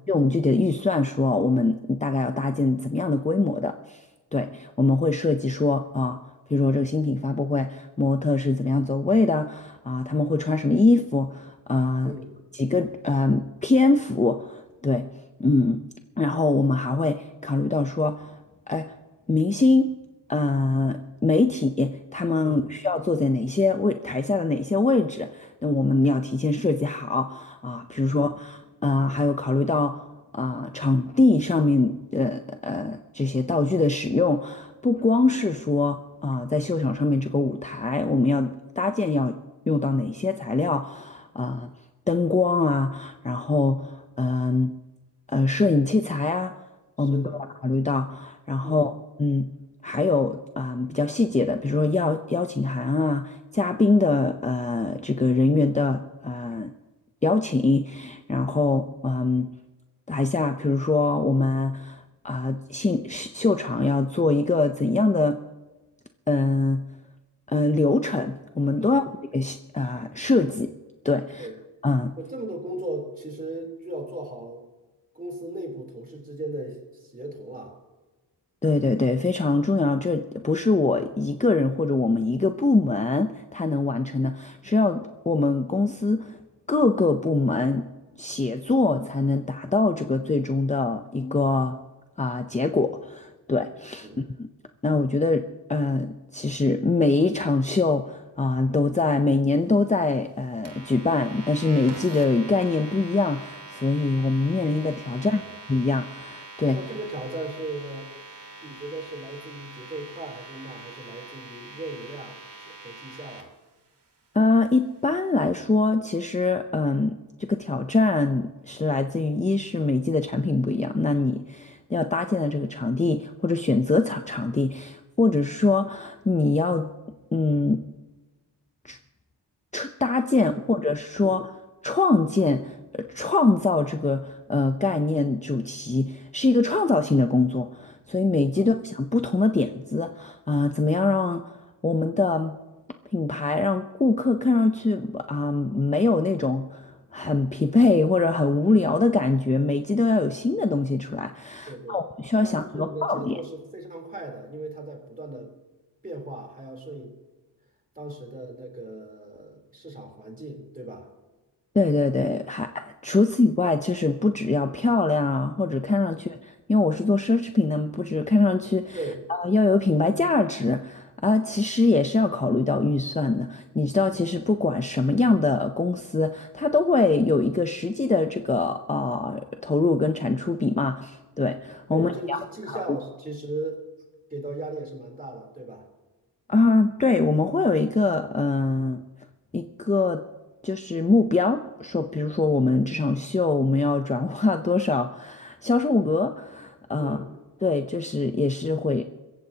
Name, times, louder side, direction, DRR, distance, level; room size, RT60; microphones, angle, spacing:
voice 1, 0.1-4.1 4.3-6.2 6.5-12.1 12.5-15.1 15.4-15.8 16.2-18.4 18.7-18.9 19.3-19.9 20.3-30.1 30.3-39.3 39.7-41.7 42.1-44.7 45.3-46.5 47.0-47.3 47.6-48.9 49.2-49.5 49.8-56.7 57.2-59.5 60.1-65.4 66.3-66.8 67.5-69.0 69.3-70.7 71.0-71.5 71.8-72.1 78.6-86.4 86.7-87.8 88.2-91.8 92.2-94.1 94.4-94.5 94.8-95.4 95.7-105.4 105.7-106.8 114.3-126.9 127.3-127.8 128.8-129.0 129.7-131.5 131.8-141.6 141.8-142.5 143.1-153.4 161.7-169.0 169.3-182.4 182.7-182.8 186.5-189.0 189.5-190.2 190.6-197.2 197.6-199.0, left 3 dB, 15° left, 8 dB, 0.6 m, -23 dB
voice 2, 12.0-12.4 22.4-22.7 28.0-28.4 47.0-47.4 48.6-48.9 68.8-69.1 71.4-71.5 72.2-74.6 75.1-77.8 94.0-94.2 105.1-105.5 106.7-108.1 108.6-113.5 130.5-130.6 131.2-131.4 138.5-138.7 151.7-152.0 152.4-155.5 156.0-157.1 158.0-161.1 169.0-169.2 181.9-183.8 184.3-185.9 197.0-197.3, right 2 dB, 20° right, 1 dB, 3.5 m, -37 dB
sound 1, 100.6-113.4, right 3 dB, 70° right, 2.9 m, -43 dB
24.5 x 15.0 x 2.9 m, 1.2 s
wide cardioid pair, 120°, 42 cm